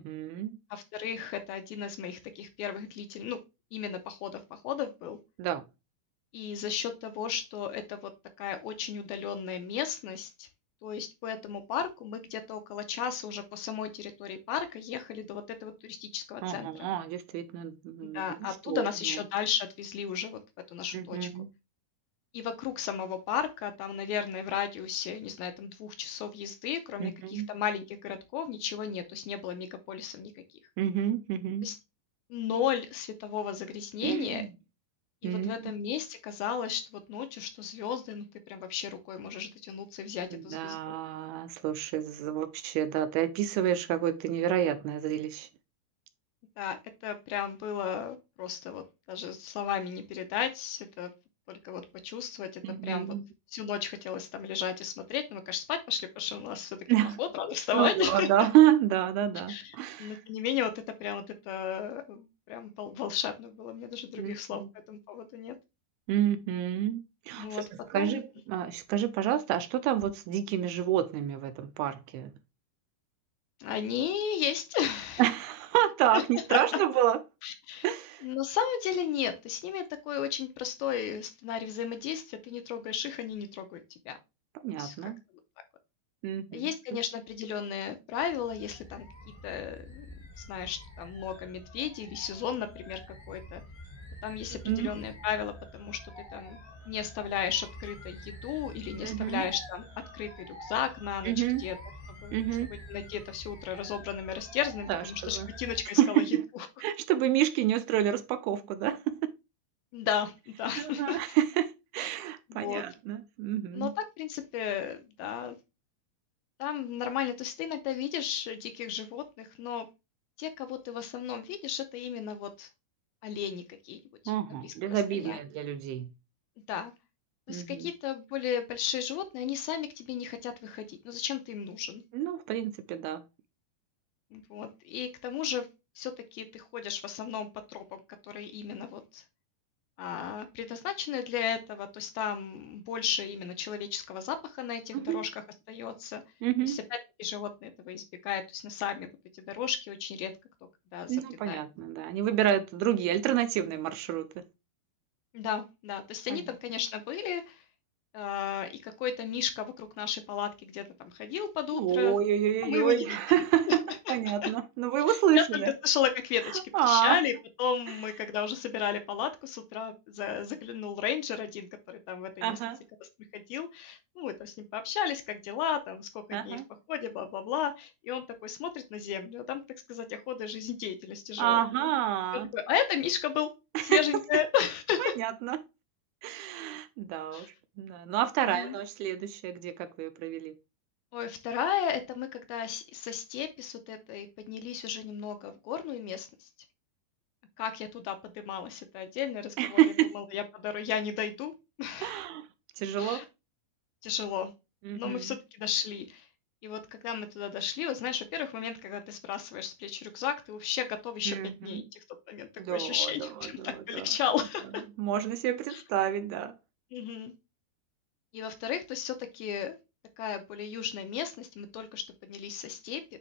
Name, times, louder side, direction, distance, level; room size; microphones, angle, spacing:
voice 1, 0.0-0.6 5.4-5.6 16.4-18.9 20.9-21.5 27.0-27.5 30.8-31.7 34.0-34.5 35.2-35.7 40.3-45.5 52.6-53.2 56.9-57.2 57.7-60.2 64.2-64.7 66.1-72.3 75.2-77.2 77.8-78.3 84.6-85.2 86.2-86.7 94.5-94.9 99.0-99.5 101.2-101.6 102.3-102.7 104.9-105.5 106.0-106.5 106.8-109.2 110.8-113.9 124.3-126.1 127.5-127.9 132.1-133.2 144.9-145.2 146.4-146.8 151.1-154.4 156.3-156.5 161.7-165.7 166.7-167.2 172.4-172.8 176.3-176.7 181.4-182.5 183.8-184.0 185.0-185.6 186.2-187.5 187.8-190.5 199.6-200.1 202.0-202.5 202.8-203.2 204.9-205.4 211.3-211.8 212.6-213.1 213.6-214.1 215.0-216.5, right 12 dB, 80° right, 2.4 m, -29 dB
voice 2, 0.7-3.4 3.7-5.2 6.3-8.1 8.4-10.5 10.8-16.9 18.1-20.4 20.7-21.3 22.3-30.3 31.6-31.8 32.3-34.4 35.2-41.0 46.6-46.8 47.0-51.1 51.5-53.1 53.5-56.8 57.2-58.3 59.5-64.6 64.9-65.6 67.4-67.6 67.9-68.2 73.6-75.2 76.1-76.2 76.5-76.6 77.4-77.9 78.2-83.8 84.1-84.2 84.8-85.0 86.5-89.1 89.4-90.1 90.4-93.0 93.3-93.6 94.2-96.0 96.3-96.6 96.9-99.9 100.1-101.3 101.6-101.8 102.2-102.3 102.6-106.3 109.9-111.2 112.0-112.1 112.5-112.8 113.7-115.6 116.6-119.9 120.4-122.7 123.2-124.0 124.2-124.3 124.6-125.4 126.7-126.9 127.5-132.0 134.3-135.7 136.0-138.0 138.3-139.2 140.0-145.3 145.7-146.2 146.6-146.8 147.2-150.3 150.9-151.2 151.5-151.6 155.3-157.6 158.1-162.2 162.6-163.2 163.7-163.8 164.1-164.5 165.1-167.3 167.6-172.6 173.3-176.6 176.9-179.6 179.9-181.9 182.3-183.5 183.8-185.1 187.3-187.5 188.4-188.7 191.1-196.5 197.6-201.5 201.8-202.2 203.0-203.3 204.0-204.5 204.9-206.3 206.6-214.8 215.7-215.8 216.9-217.3 218.3-219.8 220.2-223.0, left 9 dB, 80° left, 2.3 m, -34 dB
sound 1, 88.1-105.8, equal, 55° left, 0.7 m, -47 dB
9.0 x 3.2 x 3.2 m
omnidirectional pair, 4.5 m